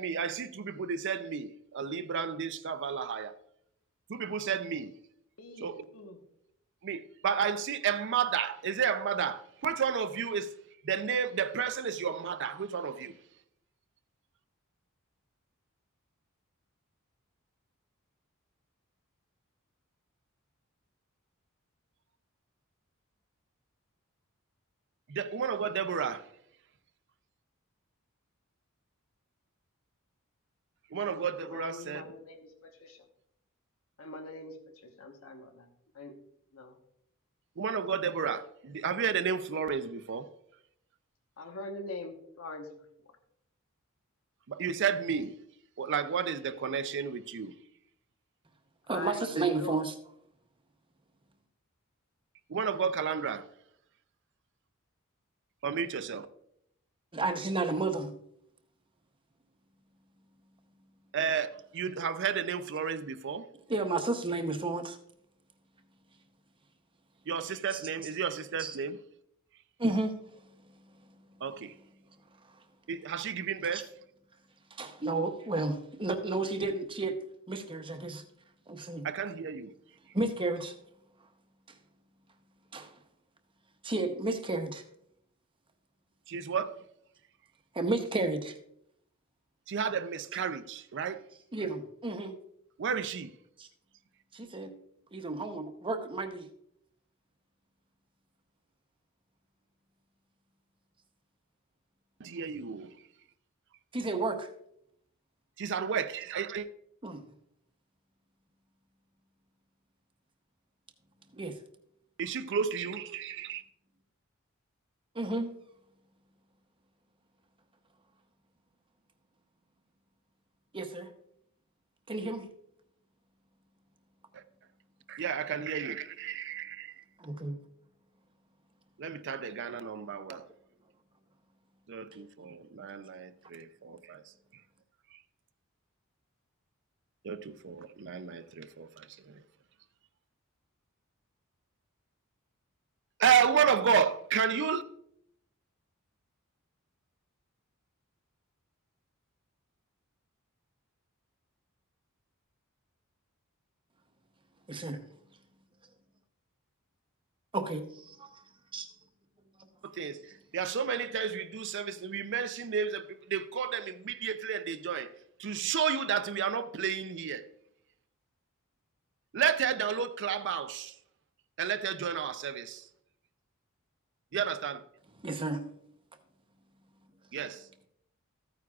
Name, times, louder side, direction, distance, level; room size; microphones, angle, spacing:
voice 1, 0.0-3.4 4.1-5.0 5.6-5.8 6.8-10.5 10.8-13.1 25.1-26.2 30.9-32.0 37.6-40.3 44.5-45.4 45.8-47.5 52.5-53.5 55.6-56.3 61.1-63.5 67.3-69.0 71.4-71.7 72.9-73.9 79.0-79.7 86.3-86.8 89.7-91.3 92.8-93.3 102.2-102.9 105.6-106.7 112.2-113.6 124.3-124.4 125.1-127.0 129.0-130.5 131.9-134.2 135.1-135.2 137.2-139.4 143.2-144.8 159.8-160.2 160.5-165.1 165.4-167.5 169.3-171.0 171.6-172.9 174.3-174.8 177.3-177.7, right 7 dB, 60° right, 0.5 m, -32 dB
voice 2, 5.4-6.2 30.9-33.0 34.0-35.7 35.9-36.2 36.5-36.8 41.4-43.1 48.9-49.8, left 2 dB, 70° left, 1.2 m, -43 dB
voice 3, 48.9-49.9 57.1-58.1 63.7-65.0 67.7-67.8 68.6-68.8 69.8-70.2 70.7-70.9 73.7-73.8 74.8-77.2 77.5-78.2 78.7-79.1 80.1-80.7 82.7-82.9 83.8-84.8 87.7-88.6 91.5-92.3 93.6-93.7 94.3-94.7 95.1-96.5 103.9-104.5 107.0-107.2 111.3-111.6 115.1-115.5 120.7-121.1 122.1-122.5 127.2-127.6 130.3-130.4 154.7-155.0 157.5-158.4 158.7-158.9 175.2-175.6, right 2 dB, 25° right, 0.8 m, -32 dB
14.0 x 9.3 x 2.4 m
head